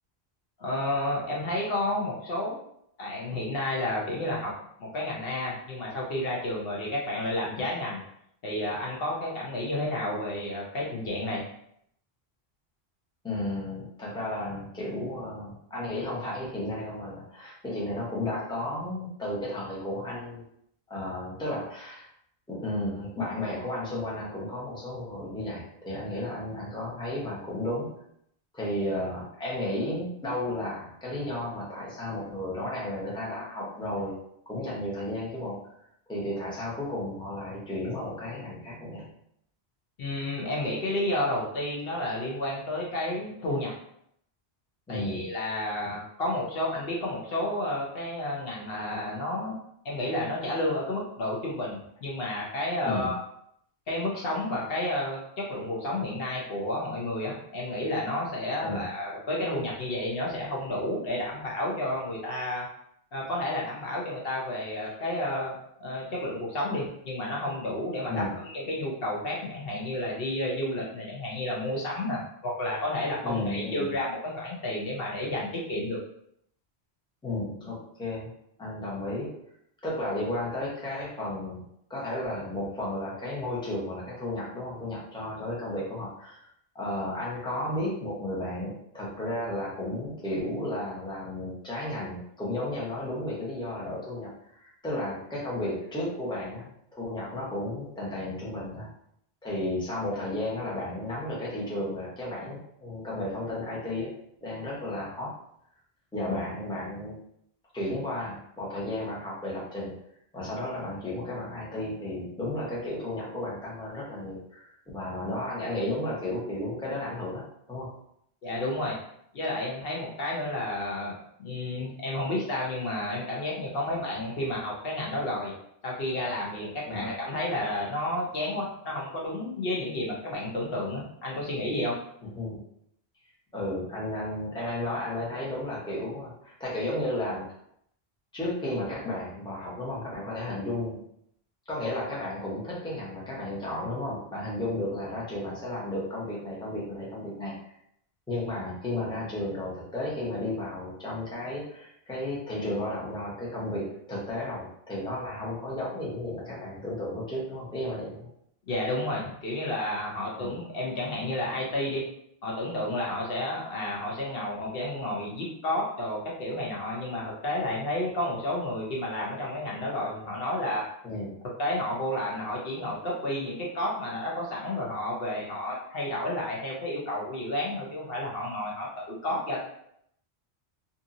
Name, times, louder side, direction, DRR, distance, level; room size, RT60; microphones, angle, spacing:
voice 1, 0.6-2.6 3.0-4.5 4.8-8.0 8.4-11.4 40.0-43.7 44.9-49.5 49.8-53.2 53.9-55.2 55.5-62.7 63.1-76.0 118.4-119.0 119.3-125.5 125.8-131.9 158.7-162.0 162.4-170.8 171.6-179.6, left 1 dB, 65° left, -3 dB, 0.9 m, -31 dB
voice 2, 13.2-20.4 20.9-22.1 22.5-27.9 28.5-34.2 34.5-35.8 36.1-39.1 44.9-45.3 45.8-45.9 52.8-53.1 58.6-58.8 68.0-68.3 73.2-73.9 77.2-78.3 78.6-79.3 79.8-81.6 81.9-86.4 86.7-98.9 99.4-104.1 104.4-105.3 106.1-107.2 107.7-109.9 110.3-117.9 126.9-127.1 132.3-132.6 133.5-137.5 138.3-141.0 141.7-147.6 148.3-158.3 160.4-160.5 171.0-171.3, left 1 dB, 5° left, -6 dB, 0.7 m, -33 dB
2.6 x 2.6 x 2.5 m, 0.71 s
omnidirectional pair, 1.1 m